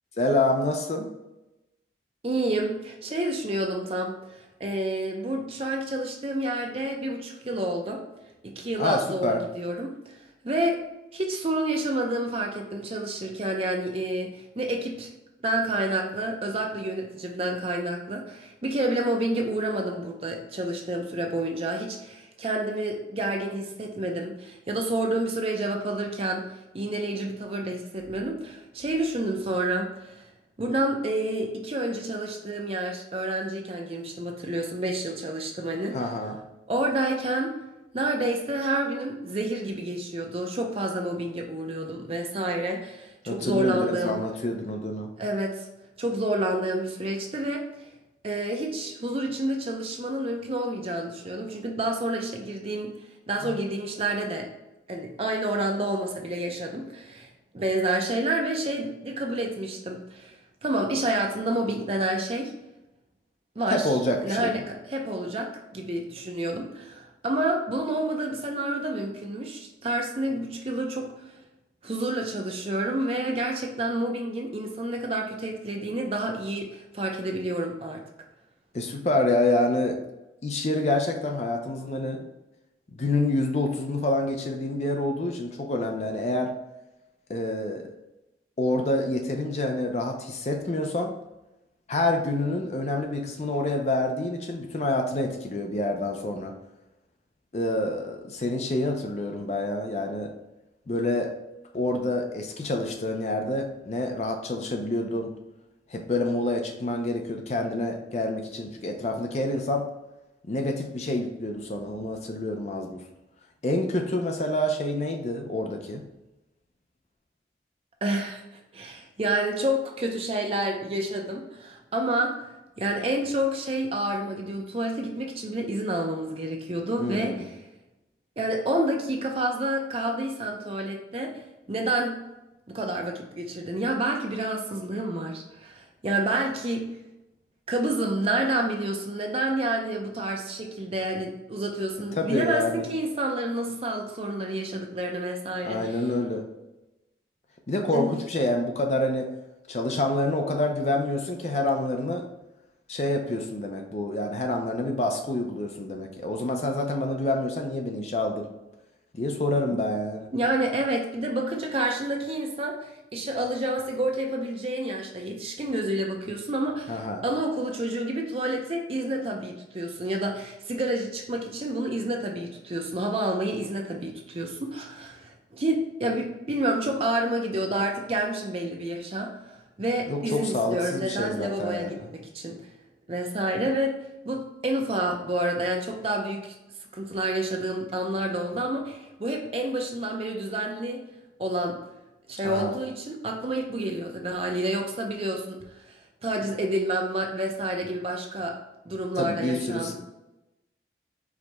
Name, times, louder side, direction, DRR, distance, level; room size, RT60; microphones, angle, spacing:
voice 1, 0.2-1.1 8.8-9.4 35.9-36.4 43.3-45.1 53.4-53.6 63.7-64.6 78.7-80.0 80.4-82.3 82.9-86.5 87.3-87.8 88.6-91.1 91.9-96.5 97.5-100.3 100.9-101.3 101.7-105.3 105.9-109.9 110.5-113.0 113.6-116.0 127.0-127.5 142.2-142.8 145.6-146.4 147.7-149.3 149.7-152.3 152.9-158.5 159.2-160.3 166.9-167.2 180.1-182.1 192.4-192.7 199.2-200.0, left 1 dB, 40° left, 3 dB, 0.5 m, -27 dB
voice 2, 2.2-8.0 8.4-10.1 10.4-10.8 11.1-15.1 15.4-26.4 26.7-30.3 30.6-36.0 36.7-37.5 37.9-44.1 45.2-45.7 46.0-47.6 48.2-52.9 53.3-54.5 54.9-57.3 57.5-60.3 60.6-62.5 63.6-63.9 64.2-71.1 71.8-78.0 118.0-118.4 118.7-122.3 122.8-127.3 128.4-131.3 131.7-132.2 132.7-136.8 137.7-146.0 147.9-148.1 160.3-182.7 183.1-184.0 184.2-186.5 186.9-191.0 191.4-191.8 192.3-195.6 195.9-196.0 196.2-198.6 198.9-200.0, right 1 dB, 35° right, 3 dB, 0.5 m, -29 dB
4.7 x 4.0 x 2.2 m, 0.96 s
head